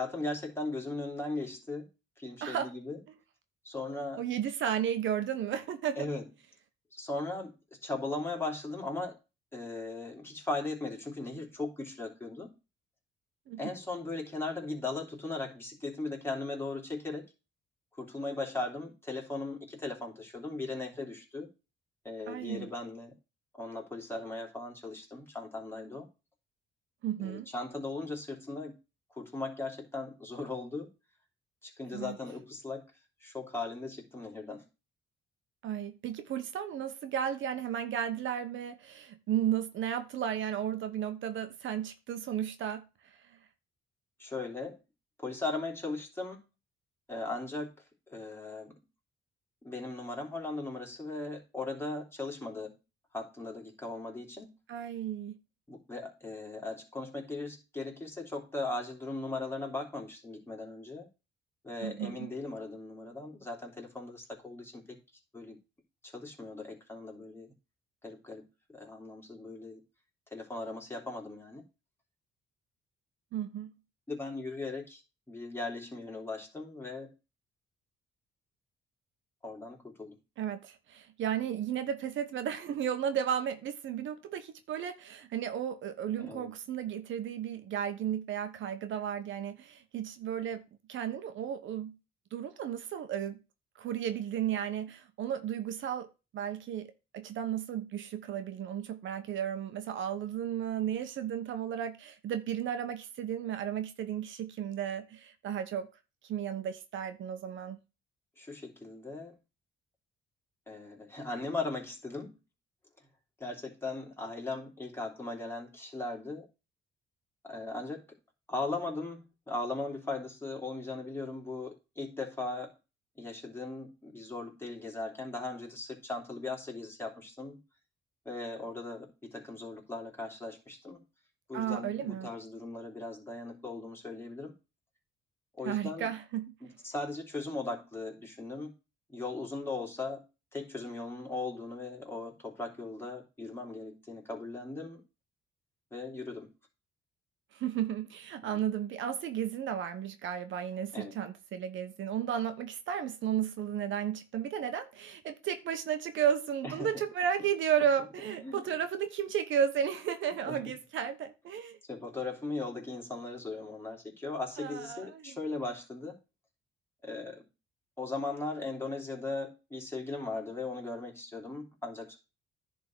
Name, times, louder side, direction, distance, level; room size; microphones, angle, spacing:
voice 1, 0.0-1.9 2.2-3.0 3.6-4.2 5.9-6.3 6.9-9.2 9.5-12.5 13.6-17.2 17.9-21.5 22.0-23.1 23.5-26.1 27.2-28.7 29.1-30.9 31.6-32.9 33.2-34.6 44.2-44.8 45.2-46.4 47.1-47.7 48.1-48.8 49.6-52.8 53.1-54.5 55.7-61.1 61.6-65.0 65.3-65.6 66.0-67.5 68.0-69.8 70.3-71.6 74.1-75.0 75.3-77.1 79.4-80.2 86.2-86.5 108.4-109.4 110.7-112.3 113.4-116.5 117.4-118.0 118.5-122.7 123.2-127.6 128.2-131.0 131.5-134.5 135.6-136.1 136.6-138.7 139.1-140.2 140.5-145.0 145.9-146.5 148.4-148.6 150.9-151.1 156.6-157.0 158.4-158.7 160.5-160.7 161.9-166.2 167.0-167.4 168.0-172.2, left 3 dB, 10° left, 3.3 m, -38 dB
voice 2, 4.2-6.1 13.5-13.6 22.3-22.7 27.0-27.5 31.9-32.2 35.6-42.8 54.7-55.3 61.8-62.3 73.3-73.7 80.4-91.9 92.3-93.4 93.8-96.1 96.3-105.9 106.3-107.8 131.5-132.3 135.6-136.8 147.5-161.8 164.6-165.4, right 9 dB, 75° right, 1.1 m, -34 dB
10.5 x 3.9 x 6.0 m
cardioid pair, 90°, 20 cm